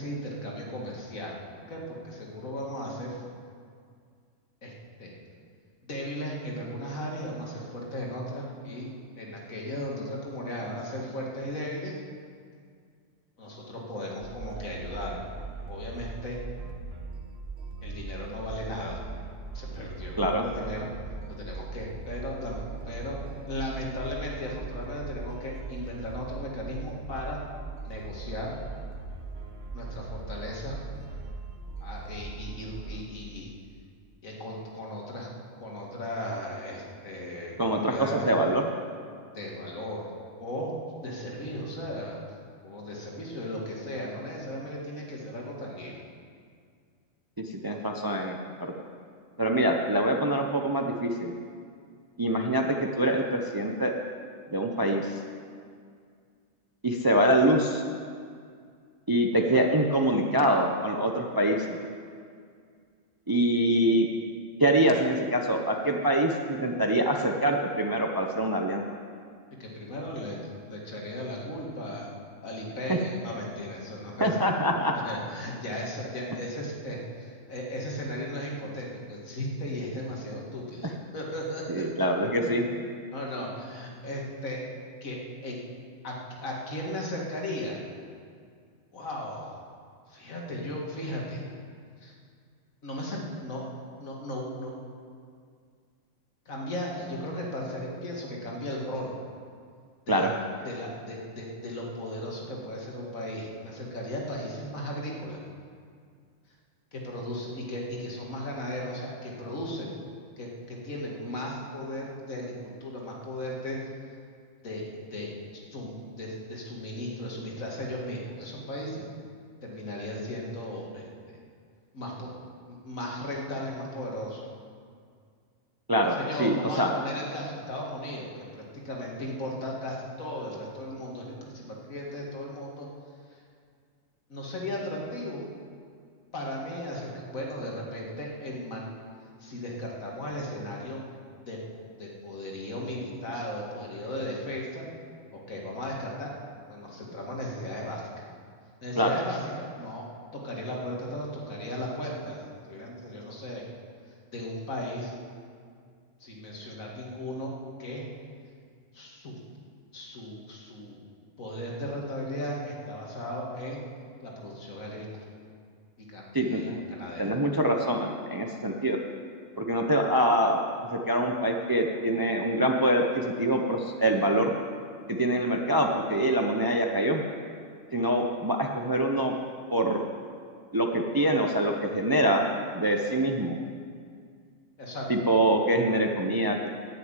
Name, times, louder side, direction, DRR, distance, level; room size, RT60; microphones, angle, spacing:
voice 1, 0.0-1.3 1.7-3.2 4.6-4.7 5.0-5.1 5.8-8.9 9.2-11.9 13.4-15.3 15.7-16.4 17.8-19.0 19.5-20.9 21.3-23.2 23.5-27.4 27.8-28.5 29.7-30.8 31.8-33.5 34.2-35.3 35.6-38.3 39.3-40.1 40.4-40.7 41.0-42.2 42.6-46.0 69.6-70.4 70.7-72.1 72.4-74.3 74.9-81.8 82.4-82.5 83.1-84.6 85.0-85.6 86.0-86.1 86.4-87.8 88.9-89.6 90.1-91.4 92.0-92.2 92.8-93.7 94.0-94.7 96.5-99.1 100.1-100.3 100.6-105.4 106.9-109.9 110.4-113.9 114.6-115.3 115.7-119.1 119.6-121.4 121.9-122.3 122.7-124.4 126.0-132.9 133.3-133.4 134.3-135.4 136.3-138.9 139.4-141.0 141.5-144.9 145.3-146.3 146.7-148.2 148.8-150.1 150.3-153.6 154.3-155.1 156.2-157.5 157.8-158.0 158.9-159.4 159.9-161.0 161.4-163.8 164.2-165.1 166.0-167.3 184.8-185.3, left 1 dB, 75° left, -2 dB, 2.4 m, -36 dB
sound 1, 14.2-33.0, right 3 dB, 55° right, 1.1 m, -40 dB
voice 2, 37.6-38.6 47.4-48.7 49.4-51.3 52.2-53.9 54.5-55.2 56.8-57.8 59.1-61.8 63.3-64.1 64.6-68.8 72.9-73.0 74.2-74.9 80.8-80.9 81.7-82.6 100.1-100.3 125.9-126.9 149.0-149.1 166.3-166.8 167.2-169.0 169.6-170.6 170.9-174.5 175.1-177.2 177.9-179.3 179.7-180.0 180.7-182.5 182.7-183.6 185.1-186.7, right 1 dB, 25° right, 3 dB, 0.5 m, -25 dB
11.0 x 6.5 x 9.0 m, 2.1 s
omnidirectional pair, 1.4 m